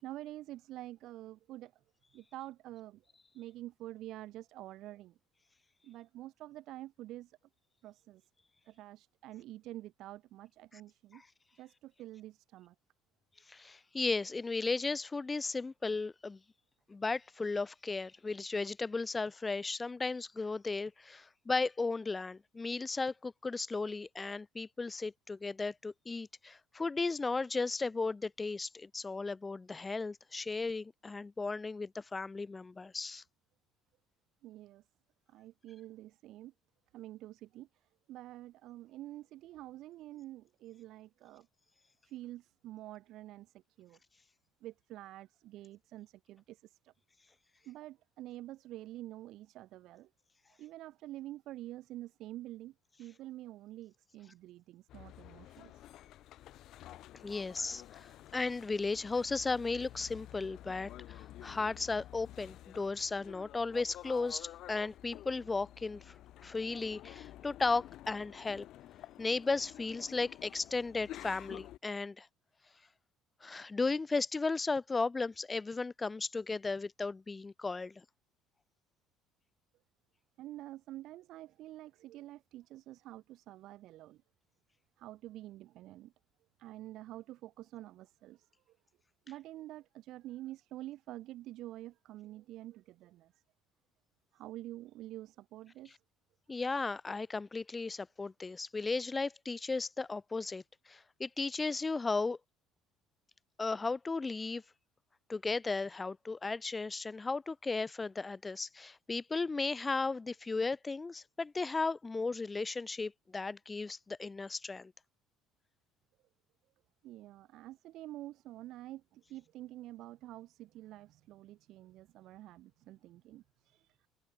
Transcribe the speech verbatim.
Nowadays it's like uh, food without uh, making food we are just ordering, but most of the time food is processed, rushed and eaten without much attention just to fill the stomach. Yes, in villages, food is simple uh, but full of care. Village vegetables are fresh, sometimes grow there by owned land. Meals are cooked slowly and people sit together to eat. Food is not just about the taste, it's all about the health, sharing, and bonding with the family members. Yes, I feel the same coming to city, but um, in city housing in is like uh, feels modern and secure with flats, gates and security system. But neighbors rarely know each other well. Even after living for years in the same building, people may only exchange greetings, not emotions. Yes, and village houses are may look simple, but hearts are open, doors are not always closed, and people walk in f- freely to talk and help. Neighbors feels like extended family, and during festivals or problems, everyone comes together without being called. And uh, sometimes I feel like city life teaches us how to survive alone, how to be independent, and how to focus on ourselves. But in that journey, we slowly forget the joy of community and togetherness. How will you will you support this? Yeah, I completely support this. Village life teaches the opposite. It teaches you how uh, how to live together, how to adjust, and how to care for the others. People may have the fewer things, but they have more relationship that gives the inner strength. Yeah, as the day moves on, I th- keep thinking about how city life slowly changes our habits and thinking.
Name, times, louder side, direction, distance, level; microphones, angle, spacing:
voice 1, 0.0-1.7 2.1-3.0 3.3-5.2 5.8-7.4 7.8-8.3 8.7-11.2 11.6-12.7 34.4-34.8 35.3-36.5 36.9-41.5 42.0-44.0 44.6-46.9 47.6-50.1 50.6-55.9 80.4-84.2 85.0-86.1 86.6-88.8 89.3-93.4 94.3-96.0 117.0-124.1, right 15 dB, 60° right, 3.8 m, -48 dB
voice 2, 13.5-16.4 16.9-33.2 57.2-66.1 66.4-68.7 69.2-72.3 73.4-78.0 96.5-100.6 100.9-102.4 103.6-104.6 105.3-114.9, left 3 dB, 15° left, 0.8 m, -35 dB
sound 1, 54.9-71.8, left 14 dB, 55° left, 2.1 m, -51 dB
cardioid pair, 155°, 0 cm